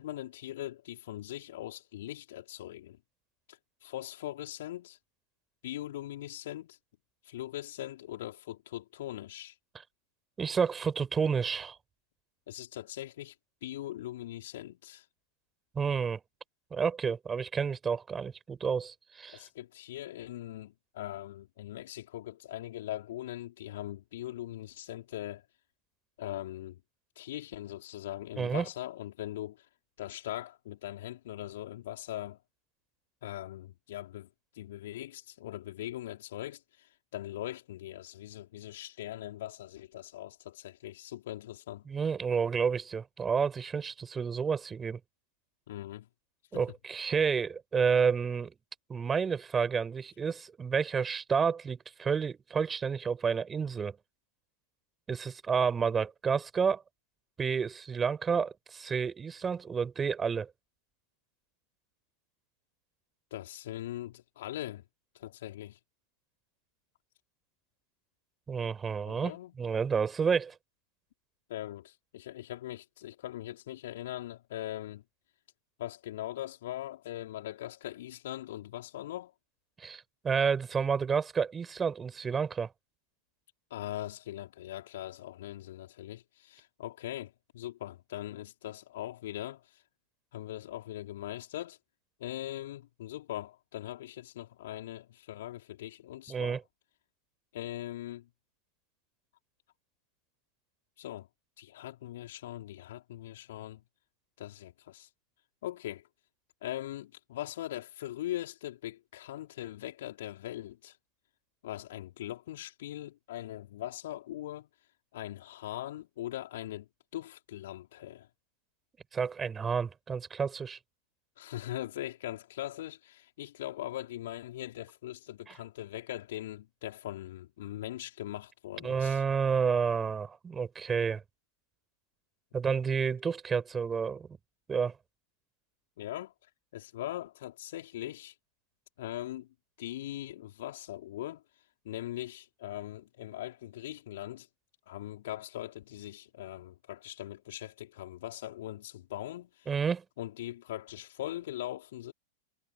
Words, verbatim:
man denn Tiere, die von sich aus Licht erzeugen? Phosphoreszent, biolumineszent, fluoreszent oder phototonisch? Ich sag phototonisch. Es ist tatsächlich biolumineszent. Hm. Okay, aber ich kenne mich da auch gar nicht gut aus. Es gibt hier in, ähm, in Mexiko gibt's einige Lagunen, die haben biolumineszente ähm, Tierchen sozusagen im Mhm. Wasser. Und wenn du da stark mit deinen Händen oder so im Wasser ähm, ja, be die bewegst oder Bewegung erzeugst, dann leuchten die. Also wie so, wie so Sterne im Wasser sieht das aus, tatsächlich. Super interessant. Hm, oh, glaube ich dir. Ah, also ich wünschte, das würde sowas hier geben. Mhm. Okay, ähm, meine Frage an dich ist, welcher Staat liegt völlig, vollständig auf einer Insel? Ist es A. Madagaskar, B. Sri Lanka, C. Island oder D. alle? Das sind alle tatsächlich. Mhm. Ja, Ja, da hast du recht. sehr gut. Ich, ich habe mich, ich konnte mich jetzt nicht erinnern, ähm, was genau das war. Äh, Madagaskar, Island und was war noch? Äh, das war Madagaskar, Island und Sri Lanka. Ah, Sri Lanka. Ja, klar, ist auch eine Insel natürlich. Okay, super. Dann ist das auch wieder, haben wir das auch wieder gemeistert. Ähm, super. Dann habe ich jetzt noch eine Frage für dich und Mhm. zwar, ähm, so, die hatten wir schon, die hatten wir schon. Das ist ja krass. Okay. Ähm, was war der früheste bekannte Wecker der Welt? War es ein Glockenspiel, eine Wasseruhr, ein Hahn oder eine Duftlampe? Ich sag ein Hahn, ganz klassisch. Das ist echt ganz klassisch. Ich glaube aber, die meinen hier der früheste bekannte Wecker, den, der von Mensch gemacht worden ist. Ah, okay. Ja, dann die Duftkerze oder ja. Ja, es war tatsächlich ähm, die Wasseruhr, nämlich ähm, im alten Griechenland haben, gab es Leute, die sich ähm, praktisch damit beschäftigt haben, Wasseruhren zu bauen Mhm. und die praktisch voll gelaufen sind.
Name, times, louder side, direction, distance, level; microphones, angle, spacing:
voice 1, 0.0-3.0 3.5-5.0 5.6-6.8 7.2-9.6 12.5-13.3 13.6-15.1 19.3-25.4 26.2-26.8 27.2-29.7 30.0-32.4 33.2-34.3 34.5-41.8 45.7-46.1 46.5-46.6 63.3-64.8 65.1-65.8 69.0-69.5 71.5-75.0 75.8-79.3 83.7-89.8 90.3-91.8 92.2-96.6 97.5-98.3 101.0-101.3 101.6-103.8 104.4-105.1 105.6-106.1 106.6-111.0 111.6-114.7 115.1-116.8 117.1-118.3 121.4-129.2 136.0-136.3 136.7-138.3 139.0-139.5 139.8-141.4 141.8-144.5 144.9-149.7 150.2-152.1, left 14 dB, 65° left, 4.5 m, -41 dB
voice 2, 10.4-11.8 15.8-16.2 16.7-19.4 28.4-28.7 41.9-45.0 46.5-48.5 48.9-53.9 55.1-56.8 57.4-60.5 68.5-70.5 79.8-82.7 96.3-96.6 119.1-120.8 125.5-125.6 128.8-131.2 132.5-134.3 134.7-134.9 149.7-150.0, right 6 dB, 20° right, 5.7 m, -30 dB
figure-of-eight pair, 95°, 0 cm